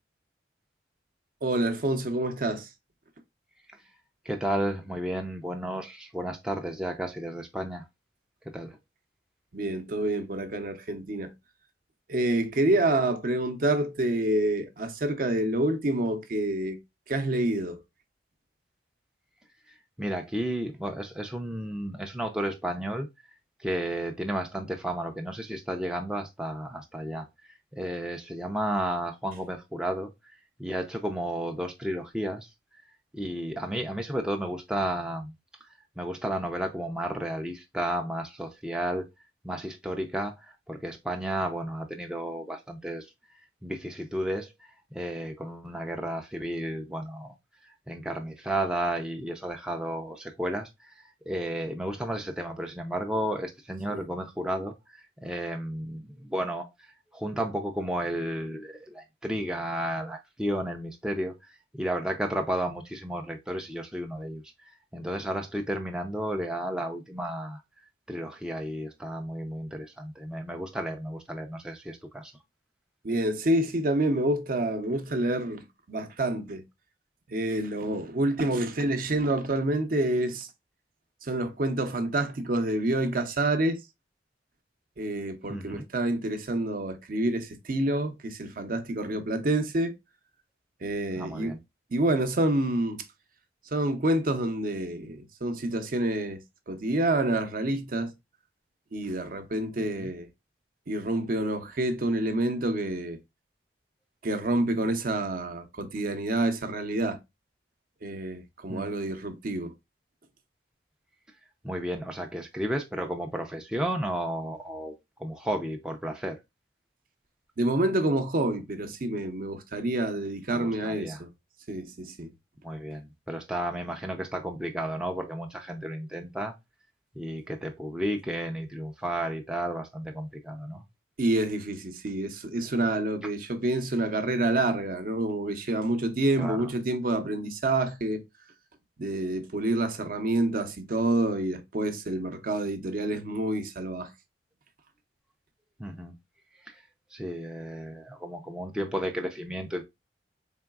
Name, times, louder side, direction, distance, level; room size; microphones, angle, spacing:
voice 1, 1.4-2.7 9.5-11.3 12.1-16.8 17.1-17.8 53.9-54.1 73.0-76.6 77.3-80.5 81.2-83.8 85.0-89.9 90.8-91.6 91.9-93.0 93.7-96.4 96.7-98.1 98.9-100.3 100.9-103.2 104.2-107.2 108.0-109.7 117.6-121.3 121.7-122.3 131.2-138.2 139.0-144.1, right 1 dB, 50° right, 0.6 m, -28 dB
voice 2, 4.3-7.8 8.5-8.8 20.0-23.1 23.6-27.3 27.7-30.1 30.6-32.5 33.1-35.3 36.0-39.1 39.4-43.1 43.6-47.3 47.9-56.9 57.1-61.3 61.7-64.4 64.9-67.6 68.1-72.3 85.5-85.8 91.2-91.6 100.0-100.1 108.7-108.9 111.6-114.9 115.2-116.4 120.5-121.2 122.6-126.5 127.2-130.8 136.4-136.7 145.8-146.1 146.7-146.8 147.1-149.8, right 1 dB, 5° right, 0.3 m, -32 dB
3.8 x 3.5 x 2.2 m
head